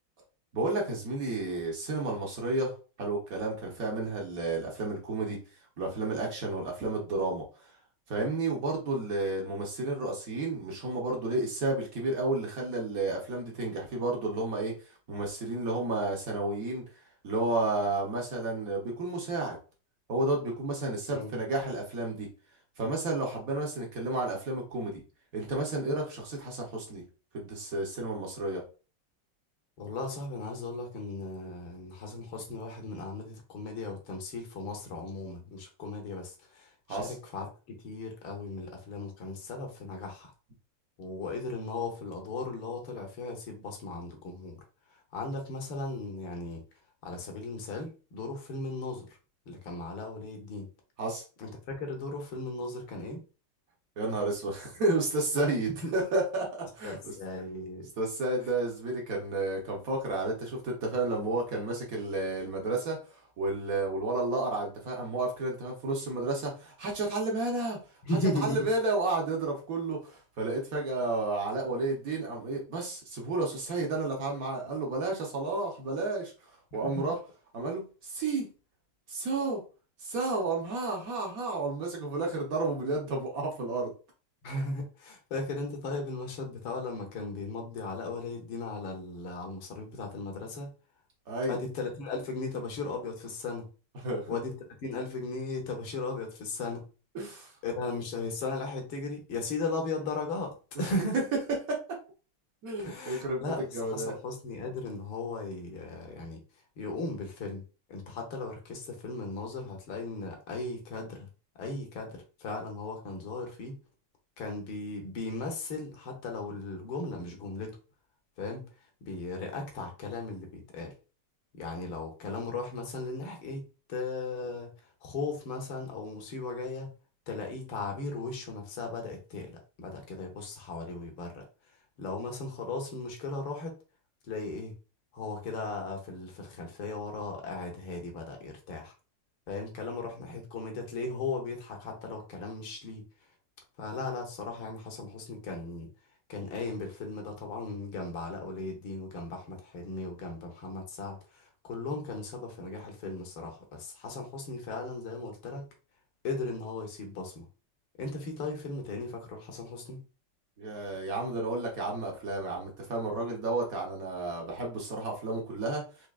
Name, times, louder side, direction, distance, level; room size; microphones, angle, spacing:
voice 1, 0.5-2.7 3.0-5.4 5.8-7.7 8.1-14.7 15.1-16.8 17.2-19.6 20.1-22.3 22.8-25.0 25.3-27.0 27.3-28.6 36.9-37.1 51.0-51.2 54.0-56.5 56.7-57.0 58.0-63.0 63.4-67.8 68.4-76.3 76.7-77.2 77.5-78.5 79.1-79.6 80.0-83.9 91.3-91.6 94.0-94.4 97.1-97.5 100.8-100.9 101.7-101.8 102.6-103.4 103.7-104.2 160.6-166.1, right 2 dB, 55° right, 1.0 m, -31 dB
voice 2, 29.8-40.3 41.0-44.6 45.1-46.6 47.0-49.1 49.5-50.7 51.4-53.2 55.8-55.9 56.8-57.9 68.0-68.7 76.7-77.1 84.4-90.7 91.5-93.7 94.3-94.6 94.8-96.8 97.6-101.3 102.8-106.4 106.8-107.6 107.9-111.3 111.6-113.8 114.4-117.8 118.4-118.7 119.0-120.9 121.5-123.6 123.9-124.7 125.0-126.9 127.3-131.5 132.0-133.8 134.3-134.7 135.1-138.9 139.5-143.0 143.8-145.9 146.3-155.7 156.2-157.5 158.0-160.0, left 3 dB, 70° left, 1.6 m, -37 dB
4.8 x 2.7 x 2.4 m
omnidirectional pair, 2.4 m